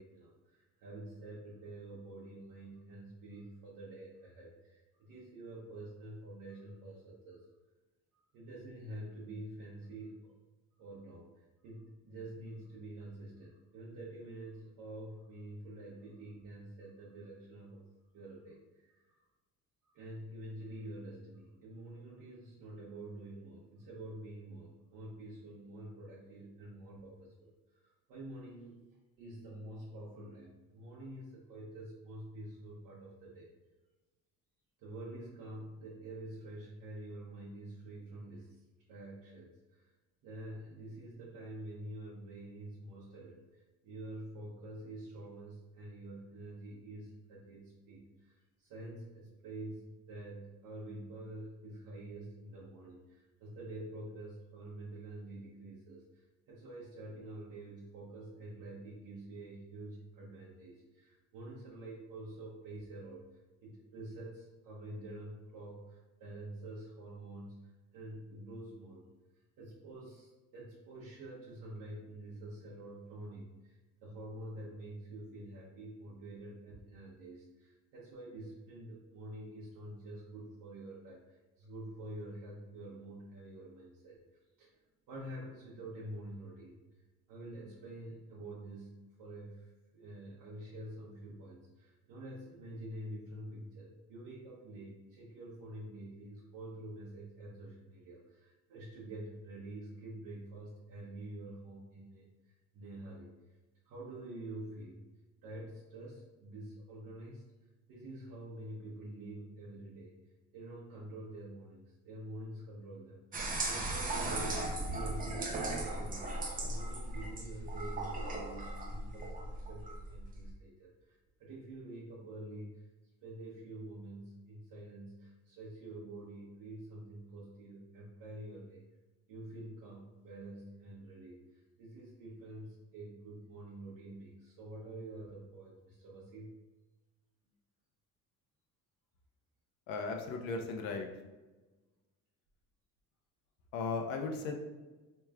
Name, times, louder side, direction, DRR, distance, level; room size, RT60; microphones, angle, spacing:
voice 1, 0.0-7.5 8.1-10.3 10.8-17.8 18.1-19.3 19.8-28.8 29.2-33.5 34.8-38.6 38.9-39.9 40.2-63.2 63.6-69.0 69.3-84.2 84.6-86.8 87.3-103.3 103.8-105.0 105.4-107.5 107.9-110.1 110.5-122.9 123.2-128.8 129.3-136.6, right 1 dB, 75° right, -5 dB, 0.8 m, -47 dB
sound 1, 113.3-120.5, right 2 dB, 25° right, 0.5 m, -37 dB
voice 2, 139.9-141.1 143.7-144.5, left 4 dB, 85° left, 3 dB, 0.7 m, -36 dB
4.6 x 3.0 x 2.2 m, 1.2 s
cardioid pair, 150°, 33 cm